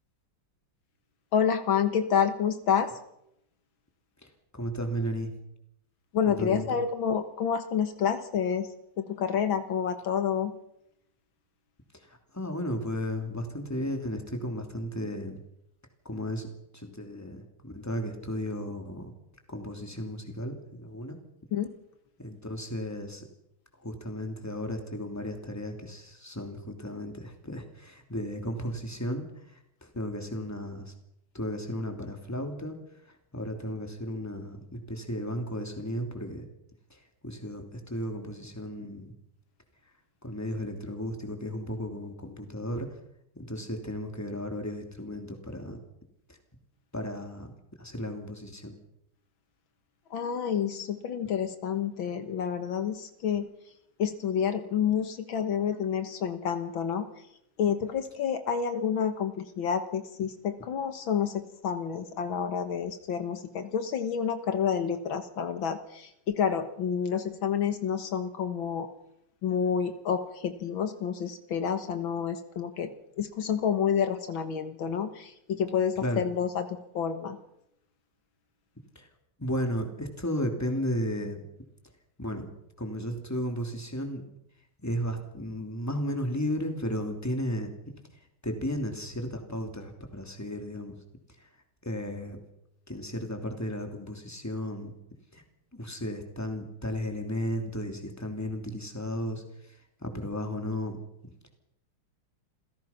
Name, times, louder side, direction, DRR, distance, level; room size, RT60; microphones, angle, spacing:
voice 1, 1.3-2.9 6.1-10.6 21.5-21.8 50.1-53.5 54.0-57.1 57.6-68.9 69.4-72.9 73.2-77.4, left 7 dB, 70° left, 9 dB, 2.1 m, -29 dB
voice 2, 4.2-5.3 6.3-6.8 11.9-15.4 16.0-16.5 16.7-19.1 19.5-21.2 22.2-23.2 23.8-30.9 31.3-32.8 33.0-36.5 36.9-39.1 40.2-42.9 43.3-45.8 46.9-47.5 47.8-48.8 76.0-76.2 78.9-79.1 79.4-81.4 82.2-82.5 82.8-84.3 84.8-87.7 88.4-90.9 91.4-91.5 91.8-92.4 92.9-94.9 95.3-95.4 95.7-101.0, equal, 5° left, 4 dB, 2.9 m, -34 dB
28.0 x 16.0 x 5.9 m, 0.78 s
omnidirectional pair, 2.3 m